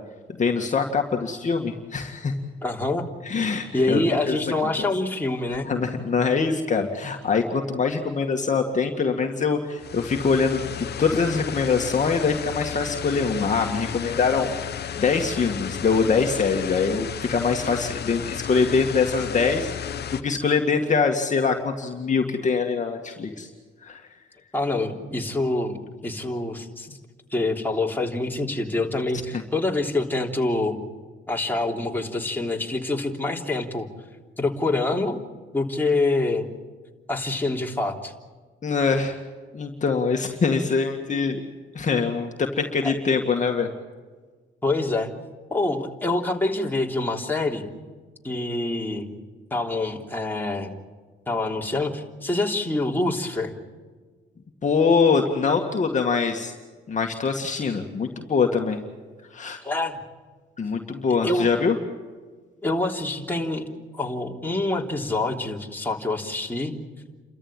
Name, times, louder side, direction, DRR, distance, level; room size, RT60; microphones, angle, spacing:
voice 1, 0.4-2.3 3.2-4.0 4.3-4.4 4.8-4.9 5.5-23.5 23.8-24.0 29.3-29.4 38.6-39.2 39.5-41.4 41.7-43.7 54.6-56.5 56.9-58.8 59.3-59.6 60.6-61.8, left 5 dB, 40° left, 2 dB, 2.1 m, -23 dB
voice 2, 2.6-3.1 3.7-5.7 24.5-25.8 26.0-27.0 27.3-30.8 31.3-33.9 34.4-35.2 35.5-36.5 37.1-38.1 42.8-42.9 44.6-45.1 45.5-47.6 48.2-49.1 49.5-50.7 51.3-53.5 59.6-60.0 61.2-61.5 62.6-63.7 63.9-66.7, left 2 dB, 10° left, -1 dB, 3.4 m, -26 dB
sound 1, 9.8-20.2, left 9 dB, 55° left, 1.1 m, -33 dB
29.5 x 14.0 x 9.0 m, 1.4 s
cardioid pair, 90°, 20 cm